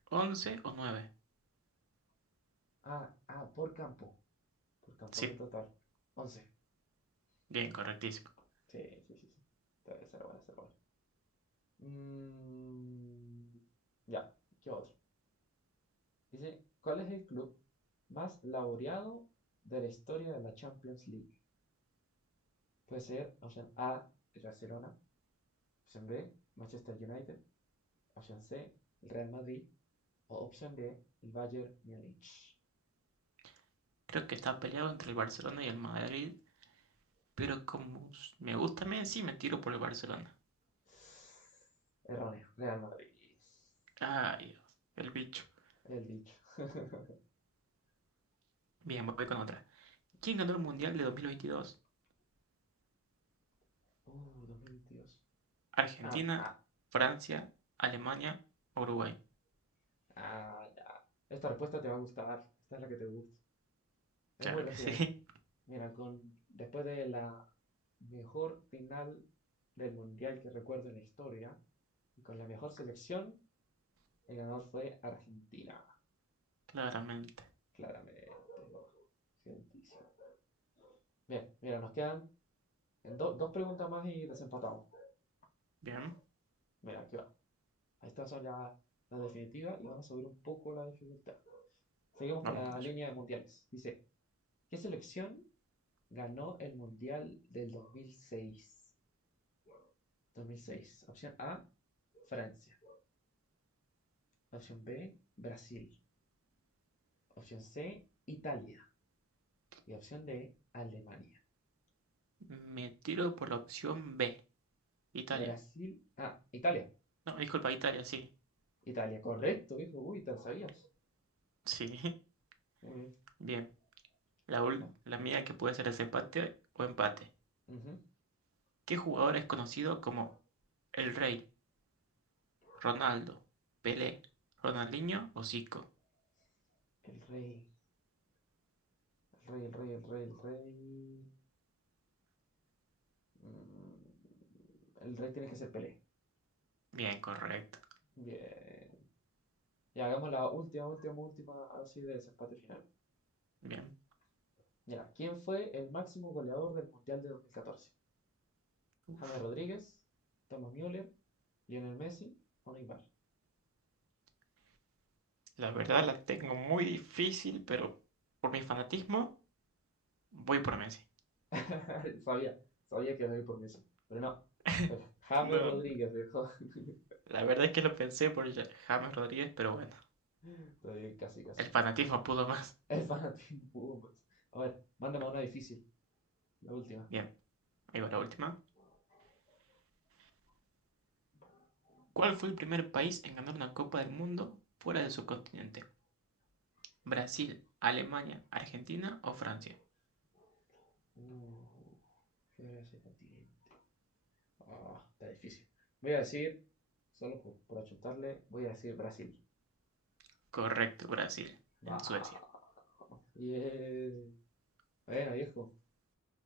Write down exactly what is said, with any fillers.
¿Once o nueve? Ah, ah, por campo. Por campo en Sí, total. Once. bien, correctísimo. Sí, sí, sí, sí. Debe ser bueno, ser bueno. Mm, ya, ¿qué otro? Dice, ¿cuál es el club más laureado de la historia de la Champions League? Puede ser opción A, el Barcelona, opción B, Manchester United, opción C, el Real Madrid o opción D, el Bayern Múnich. Creo que está peleado entre el Barcelona y el Madrid, pero como me gusta Messi, me tiro por el Barcelona. Erróneo, Real Madrid. Ay, Dios, el bicho. El dicho. Bien, voy con otra. ¿Quién ganó el Mundial de dos mil veintidós? Uh, dos mil veintidós. ¿Argentina, Ah, Francia, Alemania, Uruguay? ah, ah, ya. Esta respuesta te va a gustar. Esta es la que te gusta. Es muy Claro que reciente. sí. Mira, con, después de la mejor final del mundial que recuerdo en la historia, y con la mejor selección, el ganador fue Argentina, Claramente. claramente. Cientísimo. Bien, mira, nos quedan do- dos preguntas más y desempatamos. Bien. Mira, aquí va. Estas son ya las definitivas y vamos a subir un poco la dificultad. Seguimos con Vamos con la ello. línea de mundiales. Dice, ¿qué selección ganó el mundial del dos mil seis? dos mil seis. Opción A, Francia. Opción B, Brasil. Opción C, Italia. Y opción D, Alemania. Me tiro por la opción B. Italia. Brasil. Ah, Italia. No, disculpa, Italia, sí. Italia, correcto, hijo. Uy, ¿te lo sabías? Sí. Muy bien. Bien. La, ul- la mía que puede ser desempate o empate. Ujú. ¿Qué jugador es conocido como el Rey? ¿Ronaldo, Pelé, Ronaldinho o Zico? El rey. El rey, el rey, el rey, el rey. Mm, El rey tiene que ser Pelé. Bien, correcto. Bien. Y hagamos la última, última, última, así de desempate final. Bien. Mira, ¿quién fue el máximo goleador del Mundial de dos mil catorce? Uf. James Rodríguez, Thomas Müller, Lionel Messi o Neymar. La verdad la tengo muy difícil, pero por mi fanatismo voy por Messi. Sabía, sabía que iba a ir por Messi, pero no. Fue James No, Rodríguez, viejo. la verdad es que lo pensé por Ja- James Rodríguez, pero bueno, Estoy casi, casi. el fanatismo pudo más. El fanatismo pudo más. A ver, mándame una difícil. La última. Bien, ahí va la última. ¿Cuál fue el primer país en ganar una Copa del Mundo fuera de su continente? ¿Brasil, Alemania, Argentina o Francia? Uh, fuera de ese continente. Ah, está difícil. Voy a decir, solo por, por achutarle, voy a decir Brasil. Correcto, Brasil, en Suecia. Ah, bien. Bueno, viejo.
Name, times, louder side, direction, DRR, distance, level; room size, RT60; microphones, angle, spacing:
voice 1, 0.1-1.1 5.1-5.3 7.5-8.2 34.1-36.3 37.4-40.3 44.0-44.5 45.0-45.4 48.8-49.9 50.2-51.7 55.8-56.4 56.9-57.5 57.8-58.4 58.8-59.1 64.4-65.1 76.7-77.3 85.8-86.1 92.4-92.6 112.5-114.4 115.1-115.5 117.3-118.3 121.7-122.1 123.4-123.7 124.5-127.3 128.9-130.3 130.9-131.4 132.8-133.4 133.8-134.2 134.6-135.8 146.9-147.6 153.6-153.9 159.1-159.4 165.6-167.9 168.4-169.3 170.3-171.0 174.7-174.9 175.4-175.7 177.3-180.0 181.6-182.7 187.1-187.3 187.9-188.5 192.2-195.8 197.1-197.5 197.8-199.7 210.5-211.5 211.9-212.2, right 5 dB, 80° right, 9 dB, 0.6 m, -36 dB
voice 2, 2.8-4.1 5.0-5.6 6.2-6.4 8.7-8.9 9.8-10.7 11.8-13.5 14.1-14.3 14.6-14.9 16.3-16.6 16.8-17.5 18.1-19.2 19.6-21.2 22.9-24.0 24.3-24.9 25.9-26.3 26.6-27.4 28.2-28.7 29.0-29.6 30.3-31.0 31.2-32.5 40.9-41.5 42.0-43.3 45.8-47.1 54.1-55.1 56.0-56.5 60.2-61.0 61.3-62.4 62.7-63.2 64.4-65.0 65.7-67.4 68.0-69.2 69.8-71.6 72.2-73.4 74.3-75.8 77.8-79.0 79.5-80.3 80.8-81.0 81.3-82.2 83.0-85.1 85.9-86.2 86.8-87.3 88.0-88.7 89.1-91.7 92.1-93.9 94.7-95.4 96.1-98.7 99.7-99.9 100.4-101.6 102.1-103.0 104.5-105.9 107.4-108.0 108.3-108.8 109.9-110.5 110.7-111.3 115.3-116.9 118.9-120.9 122.8-123.1 127.7-128.0 130.2-130.3 132.6-132.9 137.0-137.6 139.4-141.3 143.4-144.1 145.0-145.9 148.2-148.8 149.9-152.8 154.9-157.9 159.2-159.9 160.5-161.1 161.7-162.3 162.7-163.0 171.5-172.5 172.9-173.8 174.1-174.4 174.9-175.0 175.2-176.9 180.4-181.6 182.9-184.1 184.5-184.7 185.0-185.8 186.6-187.1 189.1-189.3 191.4-192.1 200.4-200.5 200.7-200.8 201.2-201.8 202.6-203.4 204.7-205.6 206.0-206.5 207.2-209.3 211.8-212.4 213.1-214.3 215.1-215.7, equal, 35° left, 3 dB, 0.8 m, -43 dB
5.3 x 2.2 x 3.0 m, 0.30 s
head